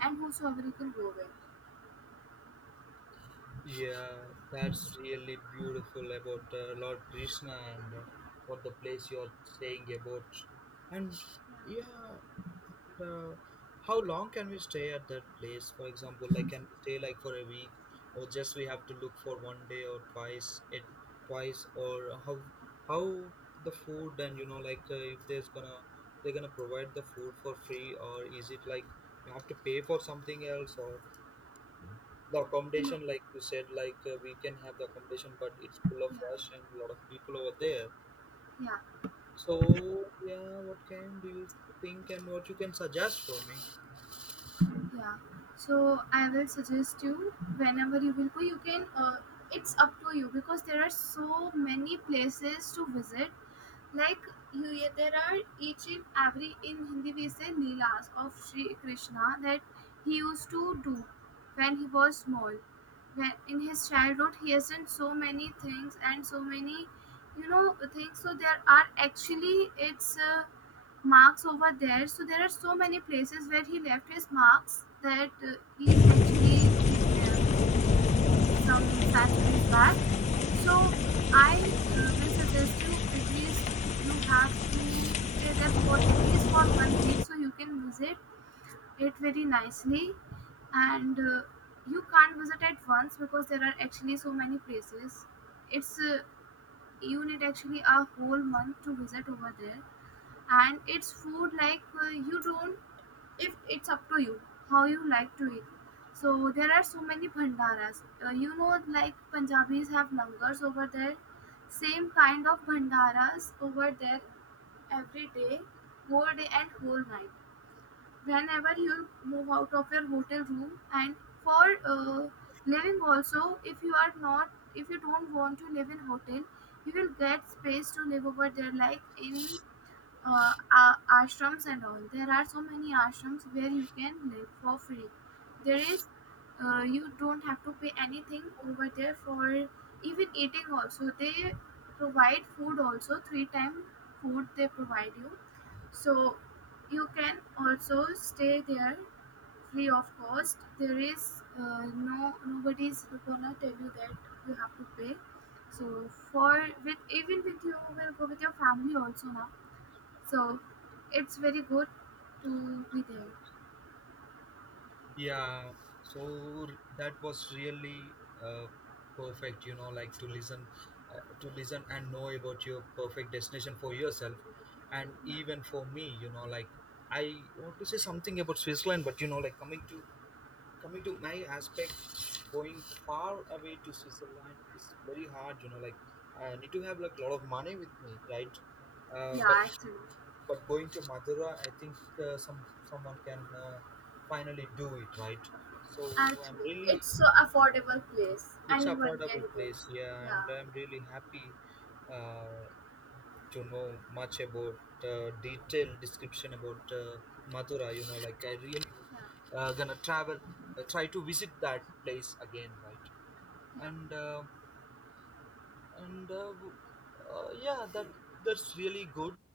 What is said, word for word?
and whosoever you can go with. Yeah, that's really beautiful about uh, Lord Krishna and uh, what the place you're saying about. And yeah, and, uh, how long can we stay at that place? For example, like can we stay like for a week, or just we have to look for one day or twice it twice, or how how the food and you know like uh, if there's gonna they're gonna provide the food for free, or is it like you have to pay for something else, or the No, accommodation like you said like uh, we can have the accommodation but it's full of yeah, rush and a lot of people over there. yeah. So yeah, what can do you think and what you can suggest for me? Yeah. So I will suggest you whenever you will go, you can. Uh, it's up to you because there are so many places to visit. Like you, there are each and every in Hindi we say leelas of Sri Krishna that he used to do when he was small. When in his childhood, he has done so many things and so many, you know, things. So there are actually it's. Uh, marks over there. So there are so many places where he left his marks that uh, he's actually uh, some centuries back. So I uh, will suggest you at least you have to stay there for at least for one week so you can visit it very nicely and uh, you can't visit at once because there are actually so many places. It's uh, you need actually a whole month to visit over there and it's food like uh, you don't if it's up to you how you like to eat. So there are so many bhandaras, uh, you know, like Punjabis have langars over there, same kind of bhandaras over there every day, whole day and whole night whenever you move out of your hotel room. And for uh, living also, if you are not if you don't want to live in hotel, you will get space to live over there like in uh, a- ashrams and all. There are so many ashrams where you can live for free. There is uh, you don't have to pay anything over there for even eating also. They provide food also, three time food they provide you. So you can also stay there free of cost. There is uh, no nobody is gonna tell you that you have to pay. So for with even with you will go with your family also now, so it's very good to be there. Yeah, so r- that was really uh, perfect, you know, like to listen, uh, to listen and know about your perfect destination for yourself, and even for me, you know, like I want to say something about Switzerland, but you know, like coming to coming to my aspect, going far away to Switzerland is very hard, you know, like I need to have like a lot of money with me, right? Uh, Yeah, but actually. but going to Madura, I think uh, some someone can uh, finally do it, right? So I'm Actually, really, it's so affordable place. it's Anyone can affordable go. place, yeah, and Yeah. I'm really happy uh, to know much about uh, detailed description about uh, Madura. You know, like I really Yeah. uh, gonna travel, uh, try to visit that place again, right? Yeah. And uh, and uh, w- uh, yeah, that that's really good.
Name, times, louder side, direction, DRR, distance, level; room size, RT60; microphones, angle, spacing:
voice 1, 0.0-1.1 4.6-4.8 16.4-16.5 32.8-32.9 38.6-38.8 39.7-39.8 44.6-45.2 45.7-49.2 49.5-50.9 51.2-53.3 53.9-54.1 54.5-58.3 58.6-59.6 60.1-61.0 61.6-62.6 63.2-66.8 67.4-70.5 71.0-74.6 75.0-77.4 78.7-80.0 80.6-80.9 81.3-83.5 84.0-85.1 85.4-88.1 89.0-90.1 90.7-91.4 91.9-94.8 95.7-96.2 97.0-99.7 100.5-102.8 103.4-104.4 104.7-105.6 106.2-107.9 108.2-111.1 111.8-114.2 114.9-115.6 116.1-117.3 118.3-121.1 121.5-122.3 122.7-124.5 124.8-126.4 126.9-127.4 127.6-129.5 130.2-135.1 135.7-136.0 136.6-137.6 137.8-139.7 140.0-141.5 142.0-143.8 144.2-145.3 146.1-146.3 146.9-148.9 149.7-150.5 150.8-151.1 151.6-152.9 153.3-154.1 154.5-154.7 155.0-155.1 155.8-156.1 156.3-159.5 160.3-160.6 161.1-161.8 162.4-163.2 189.3-189.9 196.2-196.4 196.9-198.4 198.7-199.7 200.2-200.5, right 5 dB, 90° right, 1.3 m, -30 dB
voice 2, 3.6-8.1 8.5-10.4 10.9-11.4 11.6-12.2 13.0-13.4 13.8-17.7 18.1-20.9 21.3-22.5 22.9-25.9 26.2-28.9 29.2-31.0 31.8-32.0 32.3-37.9 39.4-41.5 41.8-44.6 84.9-85.2 129.3-129.6 130.4-130.6 131.7-131.8 133.7-133.9 135.8-136.0 137.4-137.5 145.7-145.9 157.9-158.1 163.2-163.3 165.2-168.7 169.2-176.7 177.1-180.0 180.8-186.0 186.3-188.5 189.1-189.8 190.5-193.8 194.3-195.5 195.8-197.0 198.7-201.8 202.1-202.7 203.5-213.0 213.8-214.5 215.7-216.7 217.1-219.4, right 1 dB, 5° right, 5.0 m, -41 dB
sound 1, 75.9-87.3, left 4 dB, 35° left, 0.3 m, -26 dB
open air
head